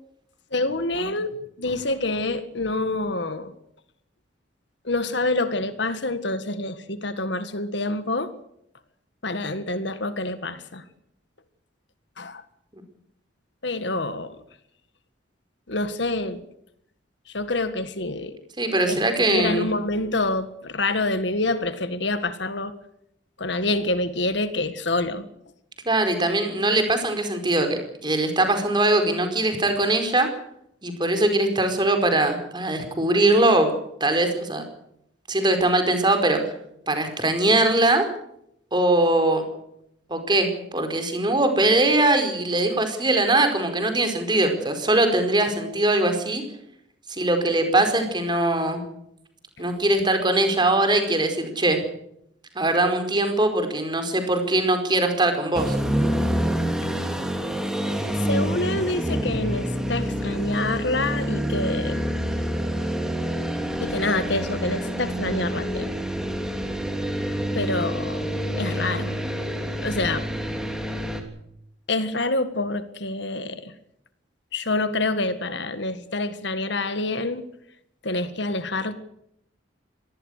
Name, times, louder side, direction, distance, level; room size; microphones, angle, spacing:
voice 1, 0.5-3.5 4.8-8.3 9.2-10.8 12.2-12.4 13.6-14.4 15.7-16.4 17.3-18.4 18.9-19.0 19.3-22.7 23.4-25.3 58.2-62.0 63.8-65.9 67.5-68.3 68.6-69.1 69.8-70.3 71.9-73.7 74.5-77.4 78.0-78.9, left 2 dB, 65° left, 1.8 m, -27 dB
voice 2, 18.6-19.7 25.8-30.3 30.8-33.7 34.0-34.6 35.3-36.4 36.9-38.1 38.7-39.4 40.1-46.4 47.1-48.8 49.6-51.8 52.5-55.8, right 2 dB, 25° right, 4.8 m, -21 dB
sound 1, 55.5-71.2, equal, 5° right, 3.2 m, -27 dB
25.5 x 19.0 x 6.6 m
head